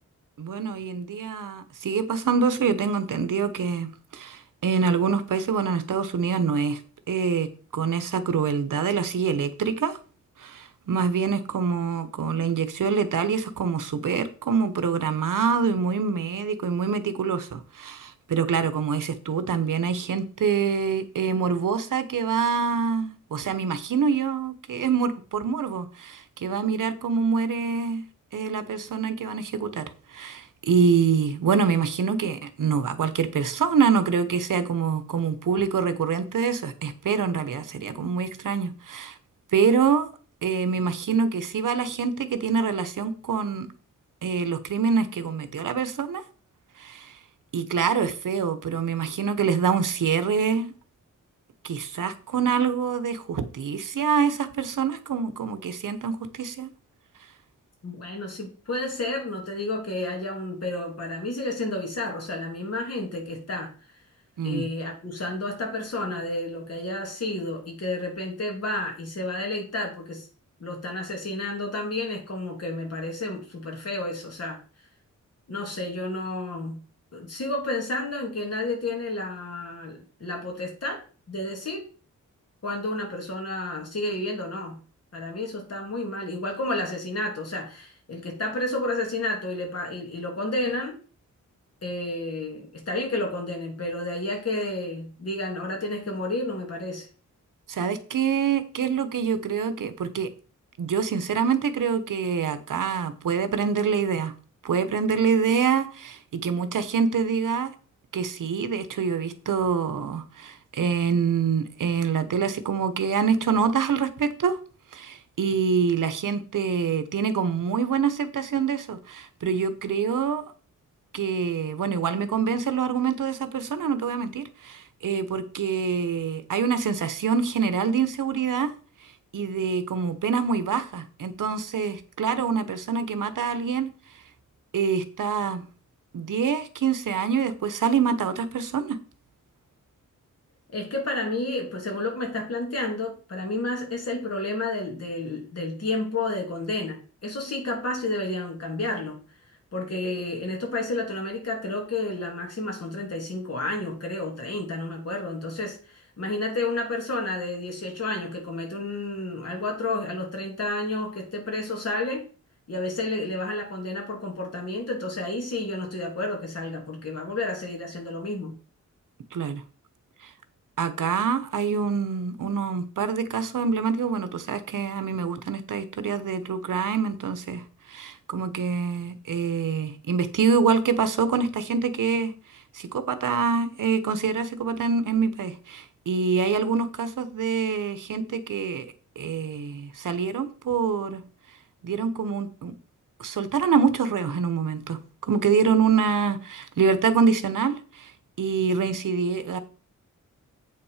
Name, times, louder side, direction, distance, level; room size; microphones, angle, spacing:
voice 1, 0.4-6.8 7.1-10.0 10.4-28.0 28.3-39.2 39.5-40.1 40.4-43.7 44.2-46.2 46.8-47.1 47.5-50.7 51.6-56.7 64.4-64.7 97.7-100.3 100.8-104.3 104.6-107.7 108.1-114.6 114.9-120.4 121.1-128.7 129.3-133.9 134.7-135.6 136.1-139.0 169.3-169.6 170.8-191.2 191.8-192.7 193.2-198.1 198.4-199.6, right 6 dB, 80° right, 1.0 m, -25 dB
voice 2, 57.8-63.7 64.4-70.3 70.6-74.6 75.5-76.8 77.1-81.0 81.3-81.9 82.6-84.8 85.1-91.0 91.8-97.1 140.7-149.2 149.7-162.3 162.7-168.6, left 2 dB, 50° left, 2.9 m, -31 dB
8.3 x 5.8 x 5.0 m
wide cardioid pair, 130°, 31 cm